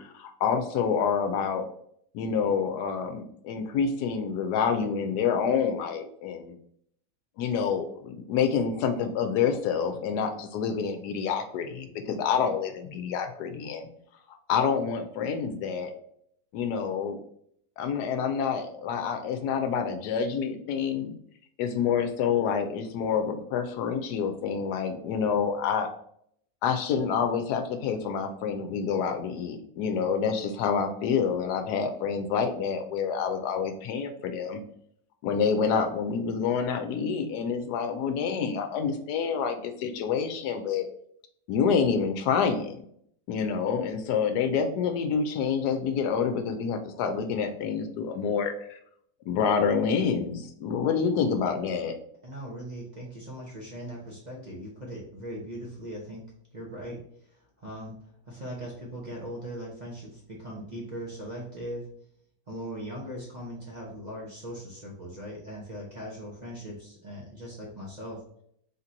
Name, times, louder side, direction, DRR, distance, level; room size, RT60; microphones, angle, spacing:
voice 1, 0.0-1.6 2.1-6.5 7.4-13.9 14.5-15.9 16.5-17.2 17.8-21.1 21.6-25.9 26.6-34.6 35.2-40.9 41.5-42.7 43.3-48.8 49.3-52.0, left 6 dB, 75° left, 7 dB, 1.1 m, -27 dB
voice 2, 52.2-56.2 56.5-58.0 58.2-61.9 62.5-68.2, equal, 35° right, -4 dB, 0.8 m, -39 dB
3.7 x 2.9 x 3.8 m, 0.68 s
omnidirectional pair, 1.8 m